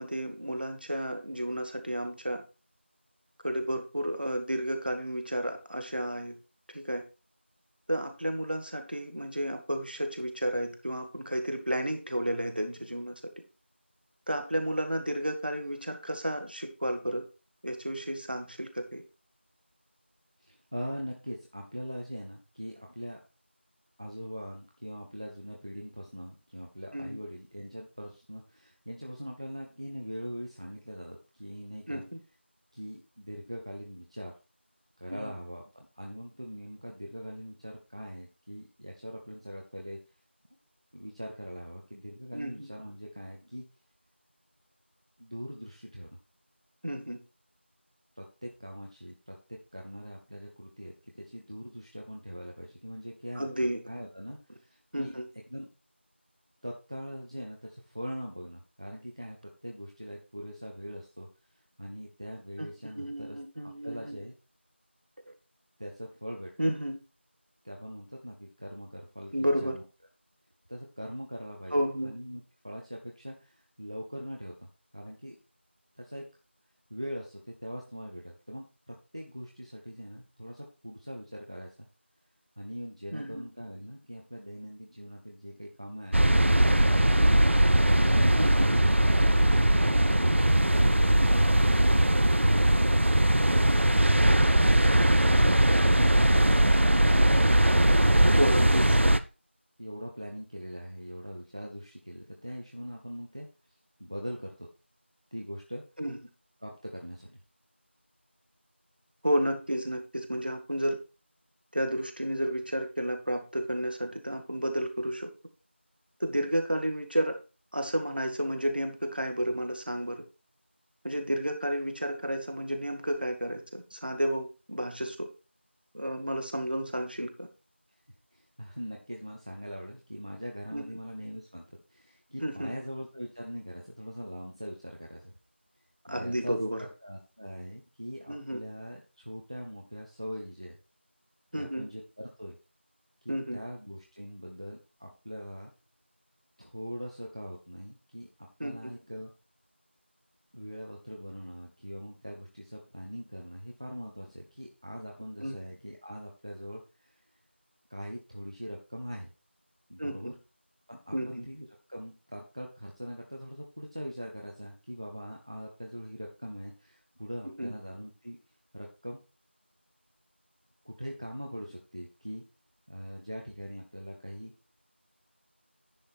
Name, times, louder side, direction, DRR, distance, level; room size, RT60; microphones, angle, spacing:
voice 1, 0.0-2.4 3.4-6.3 6.7-7.0 7.9-13.1 14.3-17.2 17.6-19.0 26.9-27.2 31.9-32.2 35.1-35.3 42.3-42.7 46.8-47.2 53.4-53.8 54.9-55.2 62.6-62.7 63.0-64.2 66.6-66.9 69.3-69.8 71.7-72.1 83.1-83.4 88.4-88.7 98.3-99.0 106.0-106.2 109.2-111.0 111.7-115.3 116.2-117.4 117.7-120.2 121.0-125.3 125.9-127.5 130.7-130.8 132.4-132.7 136.1-136.8 138.3-138.6 141.5-141.9 143.3-143.6 148.6-148.9 155.4-155.6 160.0-160.3 161.1-161.4 167.6-167.7, equal, 50° right, 6 dB, 1.6 m, -31 dB
voice 2, 20.4-23.2 24.0-32.0 32.7-34.3 35.0-40.0 40.9-43.6 45.2-46.1 48.2-55.2 55.5-55.7 56.6-61.3 61.8-64.3 65.8-66.5 67.6-69.3 69.6-69.8 70.7-71.8 72.0-74.7 74.9-75.3 76.0-76.2 76.9-81.9 82.6-87.0 87.9-89.4 89.9-90.2 90.8-90.9 92.0-93.4 99.8-103.5 104.0-104.7 105.3-105.8 106.6-107.4 128.3-135.3 136.1-136.5 136.8-140.8 141.6-142.6 143.2-145.7 146.6-149.3 150.5-157.1 157.9-159.3 159.9-160.3 160.9-168.4 168.7-169.2 170.8-172.4 172.9-174.5, equal, 30° right, 0 dB, 1.0 m, -42 dB
sound 1, 86.1-99.2, right 1 dB, 70° right, 0.7 m, -21 dB
10.5 x 5.1 x 4.5 m, 0.31 s
figure-of-eight pair, 175°, 7 cm